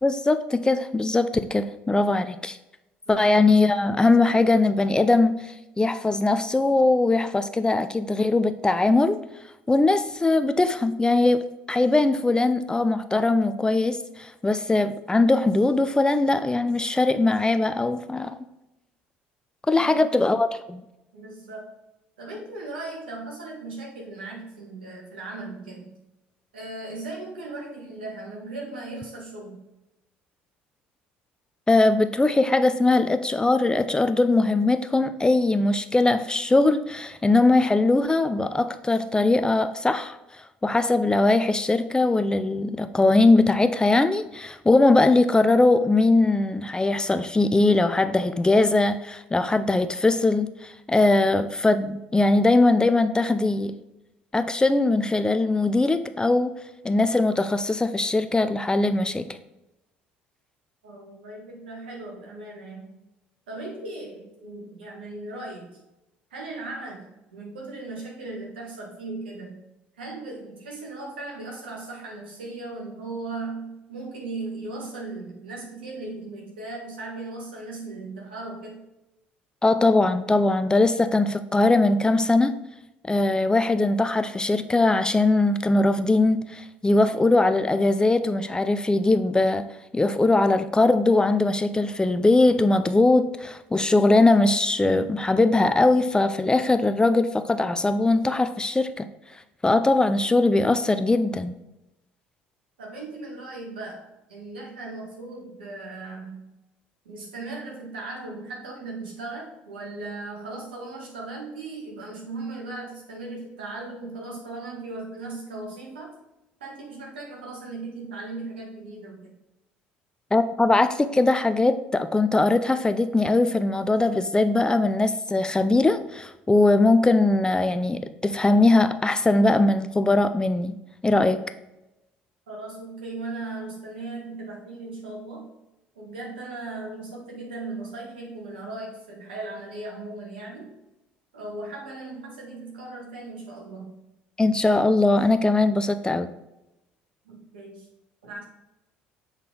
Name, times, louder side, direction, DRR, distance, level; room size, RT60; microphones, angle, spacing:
voice 1, 0.0-2.6 3.1-9.2 9.7-18.4 19.7-20.8 31.7-40.2 40.6-53.7 54.3-56.5 56.8-59.4 79.6-82.6 83.0-89.6 89.9-99.1 99.6-101.5 120.3-130.7 131.0-131.4 144.4-146.3, left 2 dB, 15° left, 10 dB, 0.4 m, -21 dB
voice 2, 19.7-20.0 21.1-21.7 22.2-25.9 26.5-29.6 60.8-62.9 63.5-65.7 66.3-69.6 70.0-78.8 102.8-106.5 107.0-116.1 116.6-119.3 132.5-135.5 135.9-140.7 141.3-144.0 147.2-147.9 148.2-148.4, right 2 dB, 80° right, -2 dB, 1.6 m, -37 dB
7.4 x 4.0 x 3.8 m, 0.93 s
hypercardioid pair, 60°, 5 cm